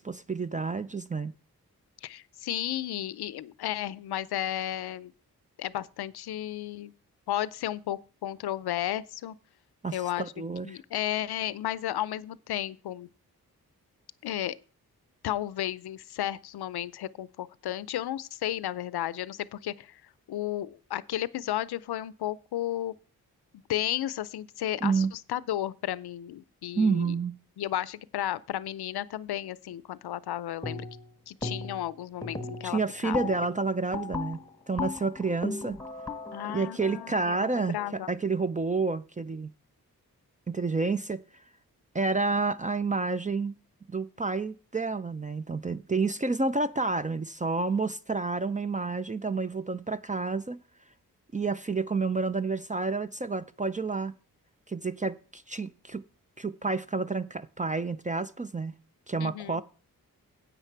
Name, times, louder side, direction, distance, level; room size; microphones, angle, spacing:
voice 1, 0.0-1.3 9.8-10.8 24.8-25.1 26.8-27.4 32.6-34.4 34.7-35.8 36.5-39.5 40.5-41.2 41.9-43.5 43.9-50.6 51.3-54.1 54.7-56.0 56.4-58.7 59.1-59.6, right 4 dB, 20° right, 0.4 m, -29 dB
voice 2, 2.0-5.1 5.6-6.9 7.3-9.4 9.9-10.3 10.6-13.1 14.2-14.6 15.2-20.0 20.3-22.9 23.7-27.1 27.6-30.9 31.3-33.2 36.3-38.1 59.2-59.6, left 12 dB, 80° left, 0.5 m, -33 dB
sound 1, 30.6-31.1 31.4-31.9 32.2-38.0, left 3 dB, 10° left, 1.2 m, -37 dB
9.9 x 7.9 x 4.6 m
cardioid pair, 50°, 38 cm